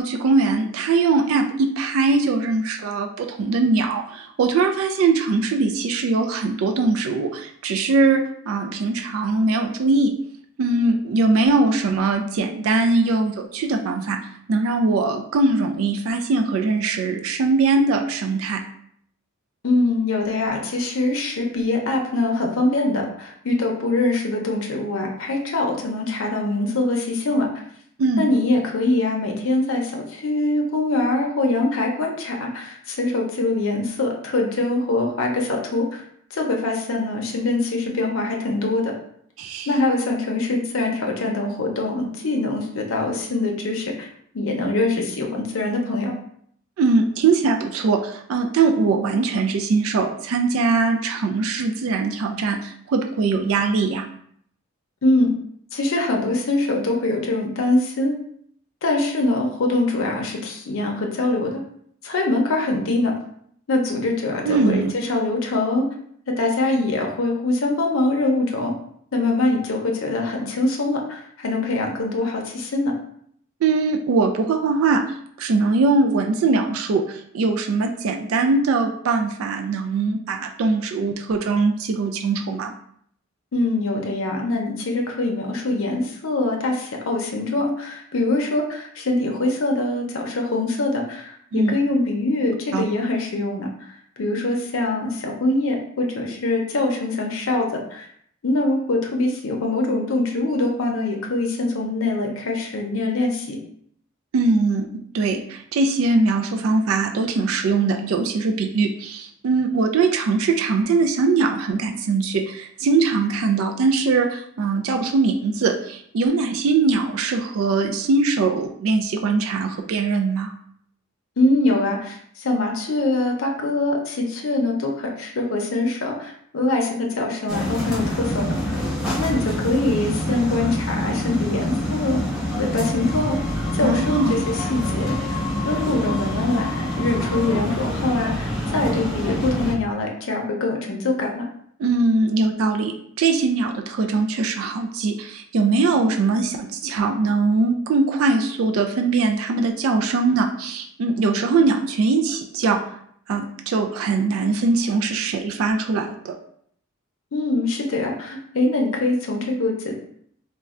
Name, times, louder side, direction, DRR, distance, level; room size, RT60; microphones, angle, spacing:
voice 1, 0.0-10.1 10.6-14.2 14.5-18.6 28.0-28.3 39.4-39.7 46.8-54.0 64.4-64.9 73.6-75.0 75.4-82.7 91.5-91.7 92.7-92.8 104.3-104.9 105.1-120.5 133.8-134.5 141.8-152.8 153.3-156.3, right 3 dB, 80° right, 4 dB, 0.3 m, -21 dB
voice 2, 19.6-27.5 28.2-36.0 36.3-38.9 39.7-44.1 44.3-46.1 55.0-55.3 55.7-58.1 58.8-61.6 62.0-63.1 63.7-65.9 66.4-68.7 69.1-72.9 83.5-93.7 94.2-98.1 98.4-103.6 121.4-128.8 129.2-132.2 132.6-133.4 133.7-135.2 135.6-141.5 157.3-160.0, left 2 dB, 70° left, 1 dB, 0.6 m, -23 dB
sound 1, 127.5-139.7, equal, 5° right, 1.0 m, -26 dB
4.1 x 2.2 x 2.4 m, 0.65 s
head